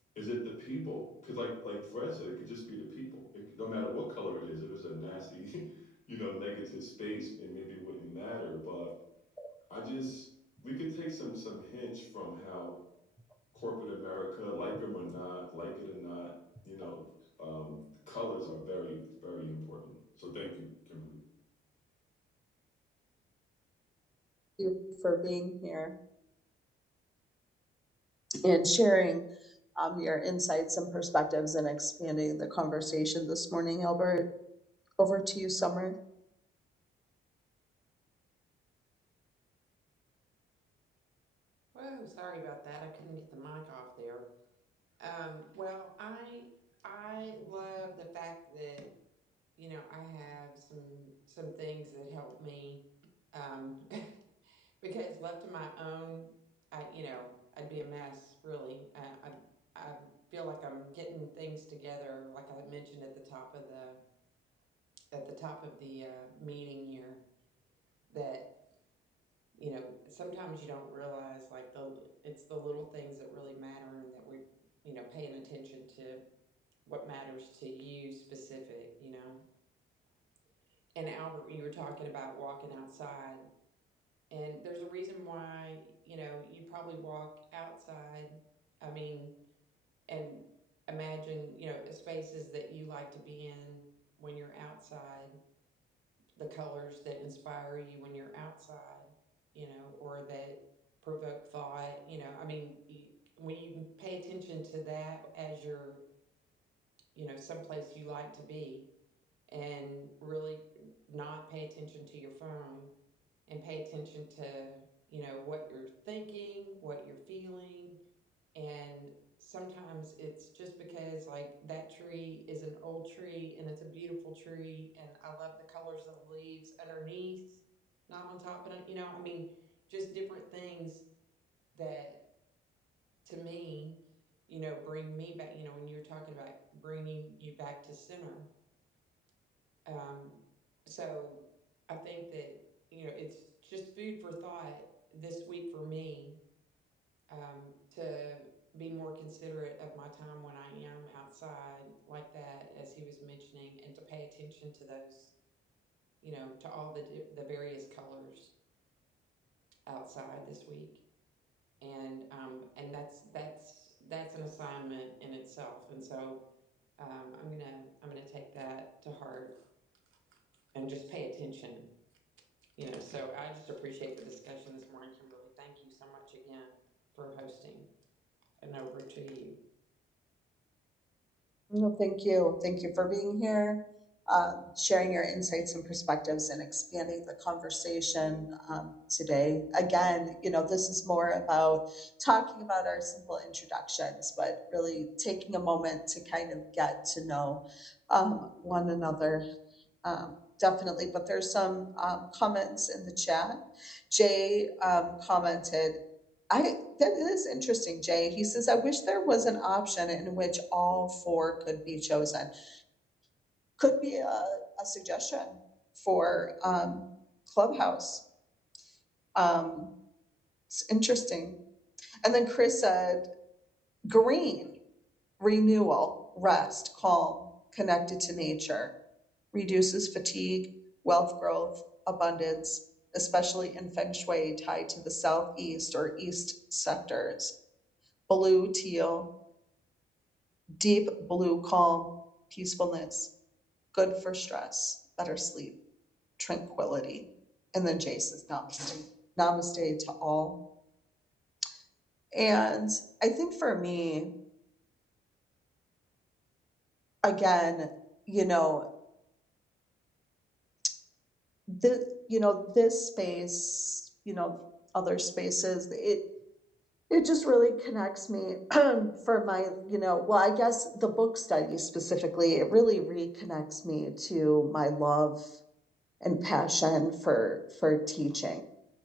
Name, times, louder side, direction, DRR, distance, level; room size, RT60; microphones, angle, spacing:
voice 1, 0.1-8.9 9.7-10.3 10.6-12.8 13.5-16.3 16.6-17.1 17.4-21.2, left 1 dB, 40° left, -3 dB, 1.0 m, -41 dB
voice 2, 24.6-25.9 28.3-29.2 29.8-34.3 35.0-35.9 181.7-183.8 184.3-199.5 200.0-200.3 200.6-206.0 206.5-206.7 207.0-212.8 213.8-215.5 216.0-217.0 217.6-218.2 219.3-219.9 220.7-221.6 222.0-223.2 224.0-224.7 225.4-227.5 227.7-228.9 229.5-230.6 231.0-231.7 232.1-232.8 233.1-237.5 238.3-239.3 240.8-241.0 241.3-242.1 242.5-243.3 243.9-245.7 246.4-247.3 247.7-249.0 249.4-250.5 251.7-251.8 252.3-254.3 257.2-257.9 258.3-258.8 261.7-262.0 262.3-264.0 264.3-264.6 264.9-266.2 267.1-275.5 276.2-278.6, right 1 dB, ahead, 6 dB, 0.4 m, -30 dB
voice 3, 41.7-44.3 45.0-46.5 46.8-48.9 49.6-52.8 53.3-56.3 56.7-59.5 59.7-64.0 65.0-67.2 68.1-68.6 69.6-74.4 74.8-76.2 76.9-79.5 80.9-83.5 84.3-88.4 88.8-89.3 90.1-90.5 90.9-93.9 94.2-95.4 96.4-99.1 99.5-100.6 101.0-103.1 103.4-106.1 107.1-108.9 109.5-112.9 113.5-118.0 118.5-127.6 128.1-129.6 129.9-131.0 131.7-132.2 133.3-134.0 134.5-138.5 139.9-140.4 140.9-141.5 141.9-142.6 142.9-146.4 147.3-155.3 156.2-158.5 159.9-161.0 161.8-166.5 167.0-169.7 170.7-171.9 172.8-176.8 177.1-177.8 178.6-179.6, right 3 dB, 80° right, 4 dB, 0.7 m, -45 dB
5.6 x 2.3 x 2.3 m, 0.79 s
cardioid pair, 90°, 20 cm